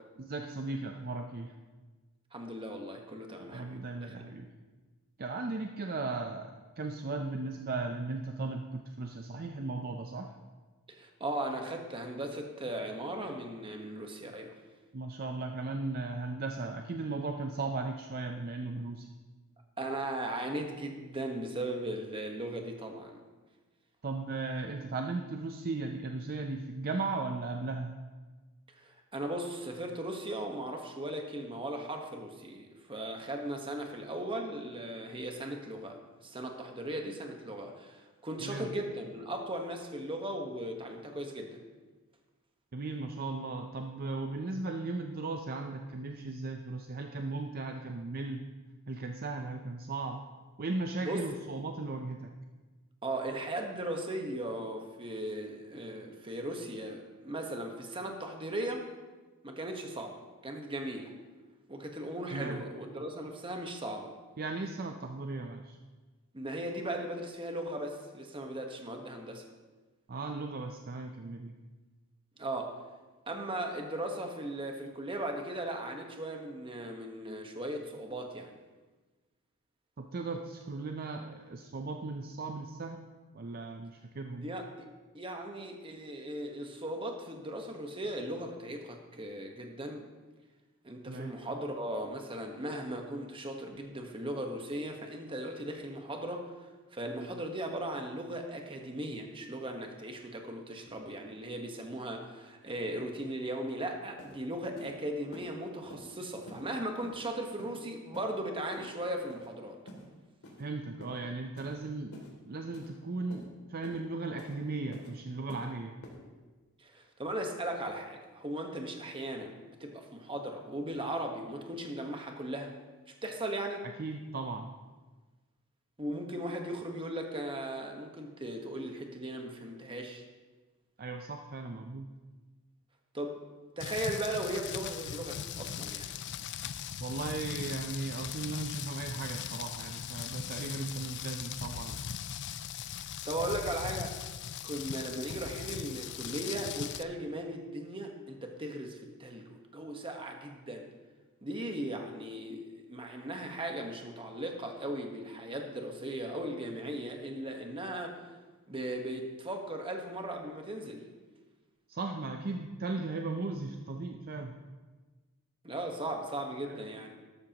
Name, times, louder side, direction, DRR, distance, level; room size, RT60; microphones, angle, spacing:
voice 1, 0.2-1.5 3.4-4.5 5.2-6.5 6.8-10.3 14.9-19.1 24.0-27.9 38.4-38.7 42.7-48.5 48.9-50.2 50.6-52.3 62.3-62.6 64.4-65.8 70.1-71.5 80.0-83.0 83.3-84.5 91.0-91.4 110.6-112.2 112.4-116.0 124.0-124.7 131.0-132.1 137.0-142.0 161.9-164.6 166.6-166.9, right 3 dB, 40° right, 4 dB, 0.6 m, -37 dB
voice 2, 2.3-4.3 10.9-14.5 19.8-23.2 28.8-41.6 51.0-51.3 53.0-58.8 59.4-61.1 61.7-64.1 66.3-69.4 72.4-72.7 73.3-78.5 84.4-84.7 85.1-90.1 90.8-109.8 116.8-122.7 123.2-123.8 126.0-130.2 133.1-133.4 133.8-136.1 142.9-144.2 144.6-150.9 151.4-158.3 158.7-161.0 165.6-167.1, right 1 dB, 25° right, 3 dB, 1.2 m, -38 dB
sound 1, 103.7-103.8 104.2-104.3 104.8-104.9 105.3-105.5 105.9-106.0 106.5-106.6 107.0-107.2 107.6-107.7 108.1-108.3 108.7-108.9 109.3-109.5 109.9-110.0 110.4-110.6 111.0-111.2 111.6-111.7 112.1-112.3 112.7-112.9 113.3-113.4 113.8-114.0 114.4-114.5 114.9-115.1 115.5-115.7 116.0-116.2, left 1 dB, 70° left, 2.7 m, -48 dB
Rain, 133.8-147.0, left 8 dB, 50° left, 0.4 m, -39 dB
13.0 x 12.5 x 2.9 m, 1.3 s
head